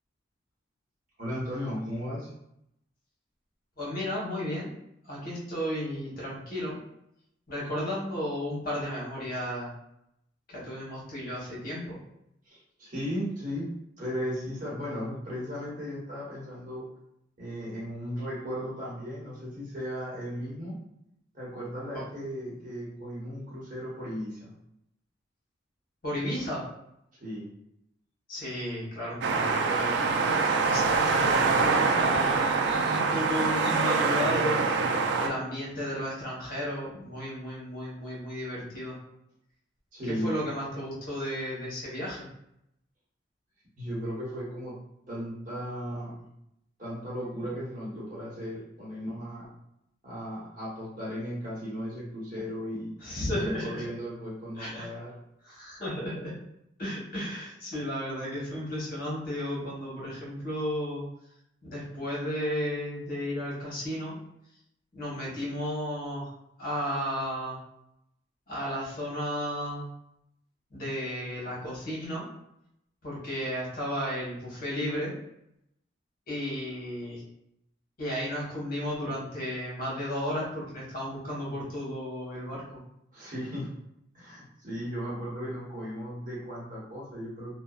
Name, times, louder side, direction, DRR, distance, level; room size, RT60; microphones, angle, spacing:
voice 1, 1.2-2.3 12.5-13.7 14.0-16.8 17.4-20.8 21.3-24.5 27.1-27.5 39.9-40.3 43.8-44.7 45.1-46.3 46.8-49.5 50.0-55.1 83.1-83.7 84.1-87.5, equal, 45° right, -6 dB, 1.0 m, -36 dB
voice 2, 3.8-4.7 5.1-6.8 7.5-9.7 10.5-12.0 26.0-26.6 28.3-30.0 30.6-34.6 35.2-38.9 40.2-42.3 53.0-53.8 54.6-54.9 55.4-56.3 56.8-61.0 61.6-64.2 64.9-66.3 66.6-67.6 68.5-69.8 70.7-72.2 73.0-75.1 76.3-77.2 78.0-82.8, equal, 55° left, -6 dB, 1.1 m, -33 dB
sound 1, 29.2-35.3, right 4 dB, 65° right, 0.3 m, -25 dB
2.7 x 2.1 x 2.3 m, 0.79 s
head